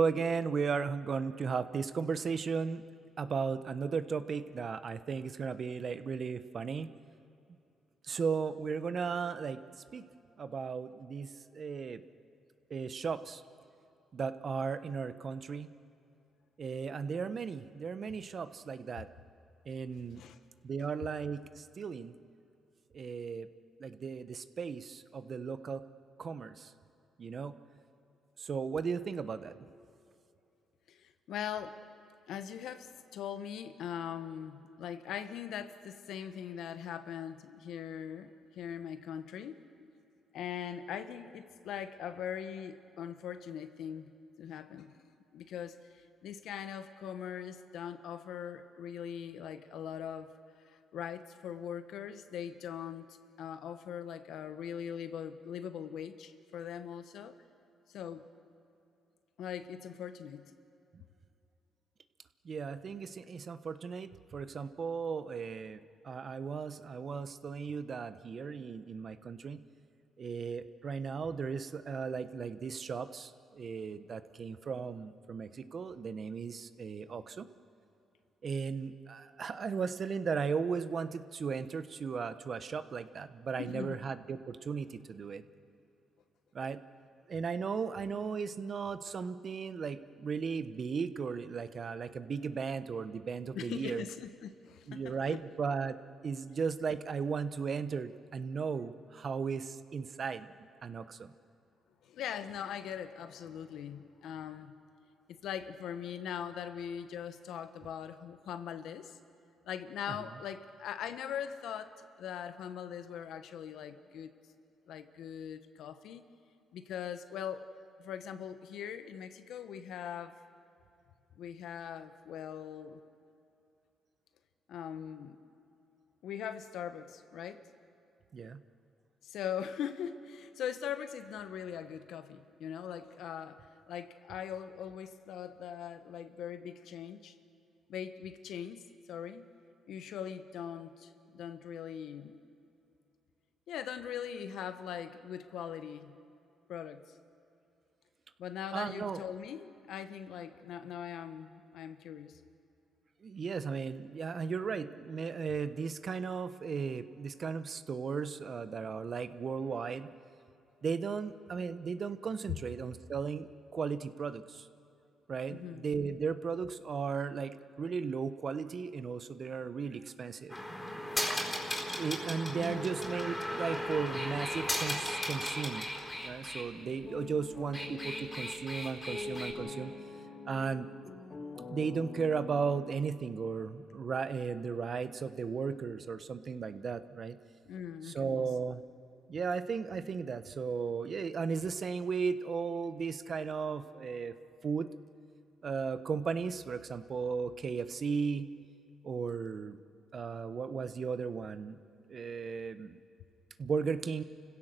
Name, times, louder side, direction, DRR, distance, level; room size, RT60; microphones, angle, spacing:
voice 1, 0.0-2.8 3.2-6.9 8.1-9.6 9.9-10.0 10.4-12.0 12.7-13.4 14.1-15.7 16.6-19.1 19.7-20.2 20.6-22.1 22.9-23.5 23.8-25.8 26.2-26.7 27.2-27.6 28.4-29.7 62.4-69.6 70.2-77.5 78.4-85.4 86.5-86.8 87.3-94.0 94.9-96.0 96.2-100.5 100.8-101.3 128.3-128.6 148.7-149.2 153.2-160.1 160.8-164.7 165.3-170.6 171.9-175.9 176.2-179.9 180.5-180.9 181.7-187.4 188.0-188.8 189.3-194.4 194.6-194.9 195.6-198.5 199.0-199.8 200.1-201.8 202.1-203.0 203.6-204.2, right 5 dB, 50° right, 12 dB, 0.9 m, -36 dB
voice 2, 30.9-31.8 32.3-38.3 38.5-39.6 40.3-44.1 44.4-44.9 45.3-45.8 46.2-50.3 50.9-57.3 57.9-58.2 59.4-60.5 83.6-84.0 93.5-95.4 102.0-104.7 105.3-109.2 109.6-114.3 114.9-116.2 116.7-117.7 118.0-120.3 121.3-123.0 124.7-125.4 126.2-127.6 129.2-137.4 137.9-139.5 139.9-142.4 143.7-146.1 146.7-147.0 148.4-152.4 165.5-165.9 172.5-172.9 187.6-188.5, left 8 dB, 80° left, 10 dB, 1.1 m, -41 dB
sound 1, 170.5-176.6 177.5-179.5, left 1 dB, 10° left, 4.3 m, -36 dB
sound 2, 176.7-182.9, left 3 dB, 40° left, 2.0 m, -45 dB
29.5 x 16.0 x 6.7 m, 2.7 s
cardioid pair, 90°, 0 cm